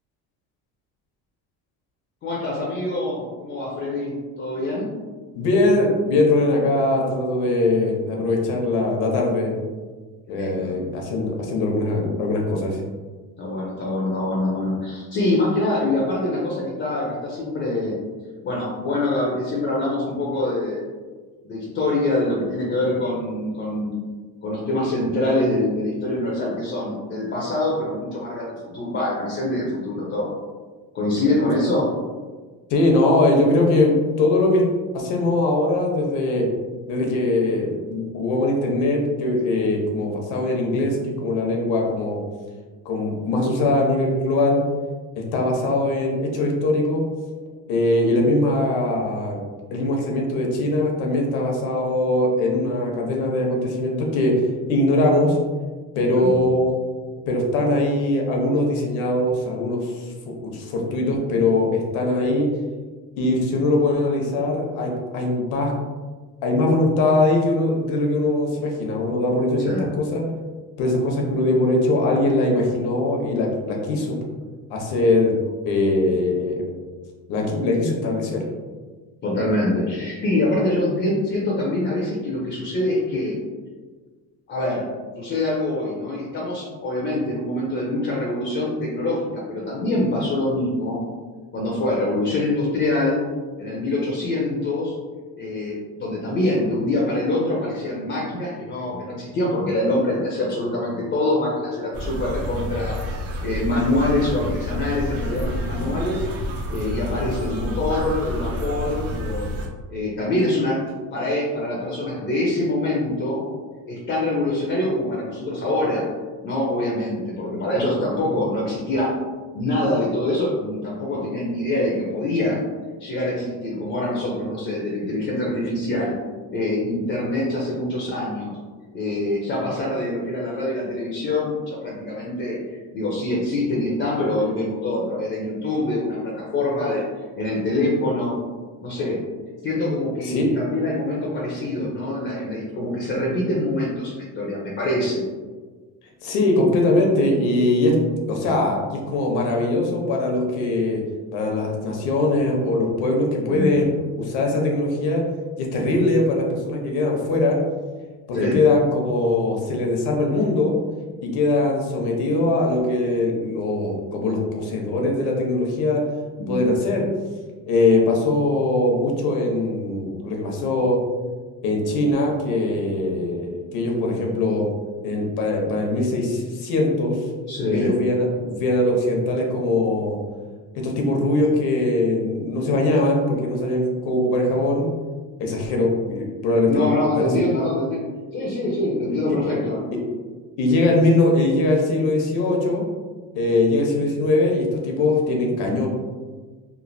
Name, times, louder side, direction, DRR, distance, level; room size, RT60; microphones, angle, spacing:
voice 1, 2.2-4.9 10.3-10.7 13.4-17.9 18.4-20.9 21.4-23.9 24.4-30.3 30.9-31.9 56.1-56.5 69.6-69.9 79.2-83.4 84.5-84.9 85.2-91.0 91.5-93.2 93.6-94.9 95.4-103.0 103.4-106.2 106.7-109.5 109.9-110.8 111.1-113.4 113.9-116.0 116.4-119.1 119.5-122.6 123.0-126.1 126.5-128.6 128.9-132.6 132.9-137.0 137.4-138.4 138.8-139.2 139.6-145.2 153.5-153.8 158.3-158.6 166.4-166.7 177.5-177.9 186.7-188.0 188.3-189.8, left 1 dB, 30° left, -4 dB, 0.4 m, -24 dB
voice 2, 5.3-9.5 10.3-12.8 32.7-34.6 34.9-36.5 36.9-42.2 42.8-44.6 45.2-47.0 47.7-49.4 49.7-54.4 54.7-55.4 55.9-56.7 57.3-62.5 63.2-65.7 66.4-70.2 70.8-74.2 74.7-75.3 75.7-76.6 77.3-78.4 140.2-140.5 146.2-148.0 148.3-151.0 151.3-153.9 154.2-155.2 155.6-157.6 158.3-160.7 161.2-166.0 166.5-167.0 167.7-171.0 171.6-174.7 175.0-177.2 177.7-180.2 180.7-184.8 185.4-187.5 189.3-189.4 190.6-192.8 193.3-195.9, left 2 dB, 80° left, 0 dB, 0.8 m, -21 dB
sound 1, 101.9-109.7, left 1 dB, 40° right, 0.4 m, -29 dB
3.1 x 2.4 x 2.5 m, 1.4 s
cardioid pair, 160°, 38 cm